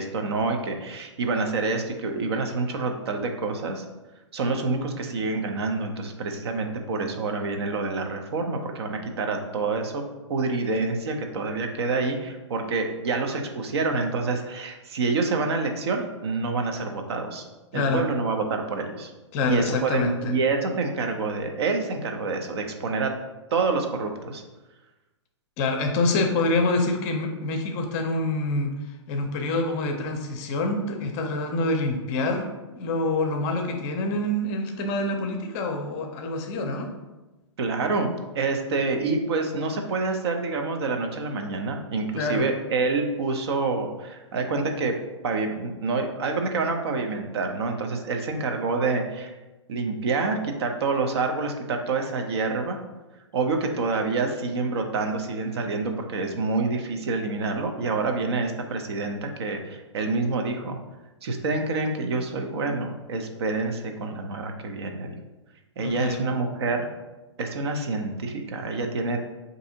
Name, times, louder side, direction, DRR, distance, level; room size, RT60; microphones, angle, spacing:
voice 1, 0.0-3.8 4.3-10.0 10.3-17.4 17.7-19.1 19.4-23.1 23.5-24.4 37.6-45.0 45.2-49.3 49.7-52.8 53.3-60.8 61.2-65.2 65.8-66.9 67.4-69.2, right 3 dB, 60° right, 4 dB, 0.6 m, -27 dB
voice 2, 17.7-18.0 19.3-20.3 25.6-28.7 29.1-32.5 32.8-36.9 42.1-42.5 65.8-66.2, left 2 dB, 30° left, 4 dB, 0.5 m, -26 dB
4.8 x 2.6 x 2.7 m, 1.1 s
hypercardioid pair, 130°, 15 cm